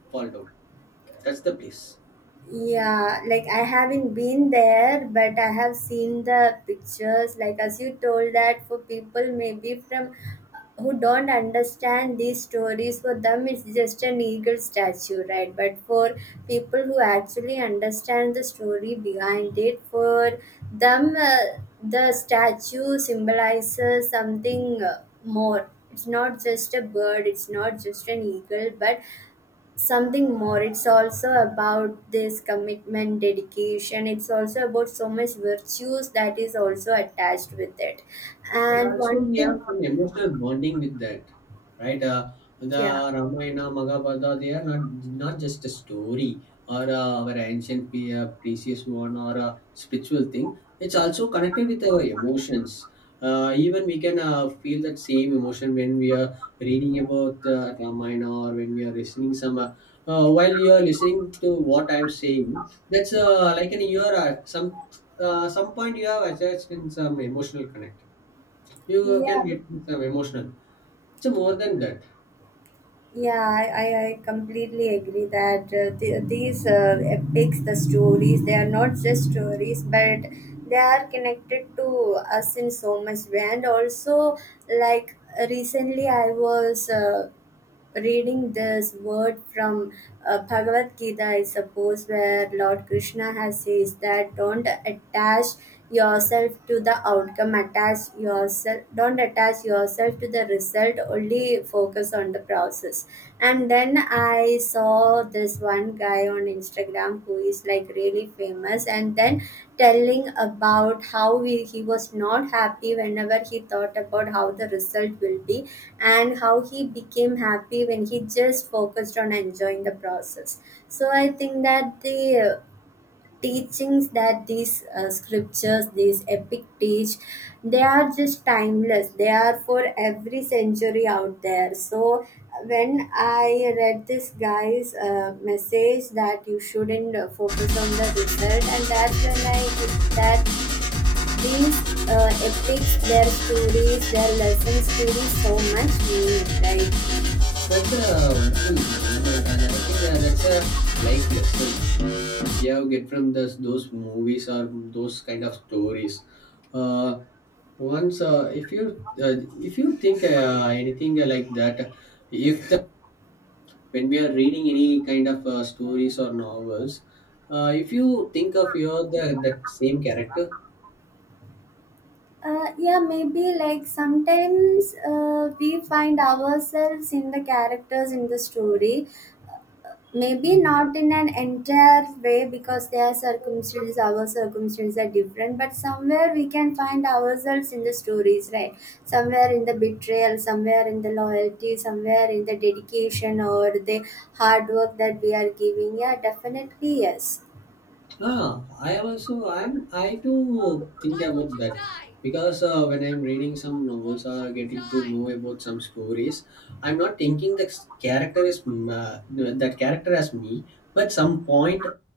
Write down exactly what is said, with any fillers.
fall down. That's the place. Yeah, like I haven't been there, but I have seen the pictures. Like as you told that for people maybe from who don't understand these stories, for them it's just an eagle statue, right? But for people who actually understand the story behind it, for them uh, the statue symbolizes something uh, more. It's not just a bird, it's not just an eagle, but something more. It's also about this commitment, dedication. It's also about so much virtues that is also attached with it. And And also, one we have thing, some emotional bonding with that, right? Uh, the yeah, Ramayana, Mahabharata, they are not not just a story or uh, our ancient, pe- uh, precious one or a spiritual thing. It's also connected with our emotions. Uh, even we can uh, feel that same emotion when we are reading about uh, Ramayana or when we are listening some. Uh, uh, while you are listening to what I'm saying, that's uh, like in your uh, some uh, some point you have attached in some emotional connect, you can yeah. get some emotional. It's more than that. Yeah, I, I I completely agree that uh, the, these uh, epics, the stories, they are not just stories, but they are connected to us in so much way. And also, like recently, I was uh, reading this word from uh, Bhagavad Gita, I suppose, where Lord Krishna has says that don't attach yourself to the outcome, attach yourself, don't attach yourself to the result, only focus on the process. And then I saw this one guy on Instagram who is like really famous, and then telling about how he, he was not happy whenever he thought about how the result will be, and how he became happy when he just focused on enjoying the process. So I think that the uh, teachings that these uh, scriptures, these epic teach, they are just timeless. They are for every century out there. So when I read this guy's uh, message that you shouldn't uh, focus on the result, and that's when I that these uh, epics, their stories, their lessons carry so much meaning, right? That's a wonderful moment, and I think uh, that's a life lesson we have get from this, those movies or those kind of stories. Uh, once, uh, if you uh, if you think uh, anything like that, if the when we are reading any kind of uh, stories or novels, uh, if you think of your the that same character. Uh, yeah, maybe like sometimes uh, we find ourselves in the characters in the story. Maybe not in an entire way because their circumstances, our circumstances are different, but somewhere we can find ourselves in the stories, right? Somewhere in the betrayal, somewhere in the loyalty, somewhere in the dedication or the hard work that we are giving. Yeah, definitely, yes. Ah, I also I'm I too think about that because uh, when I'm reading some novels or getting to know about some stories, I'm not thinking that character is mm, uh, that character as me, but some point.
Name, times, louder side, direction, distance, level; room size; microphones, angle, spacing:
voice 1, 0.1-0.4 1.1-1.9 38.7-41.2 41.8-42.3 42.6-46.4 46.7-52.8 53.2-56.3 56.6-59.7 60.1-64.7 65.2-67.9 68.9-70.5 71.2-72.0 147.7-151.8 152.6-156.5 156.7-157.3 157.8-162.8 163.9-167.0 167.5-170.5 175.5-175.8 180.4-180.7 183.4-183.5 198.2-201.8 202.2-210.6 211.0-211.9, right 2 dB, 75° left, 1.0 m, -24 dB
voice 2, 2.5-25.7 26.0-29.3 29.9-39.5 42.8-43.0 57.4-57.5 62.6-62.7 64.7-64.8 69.0-69.4 73.1-87.3 87.9-122.6 123.4-140.7 141.3-141.8 142.1-146.9 168.7-168.8 172.4-179.6 179.8-197.4 200.6-200.7, right 2 dB, 15° right, 0.4 m, -22 dB
sound 1, 137.5-152.6, equal, 25° left, 0.9 m, -22 dB
Yell, 201.1-202.1 203.2-203.6 203.9-205.2, left 4 dB, 55° left, 0.6 m, -39 dB
3.2 x 2.0 x 2.4 m
head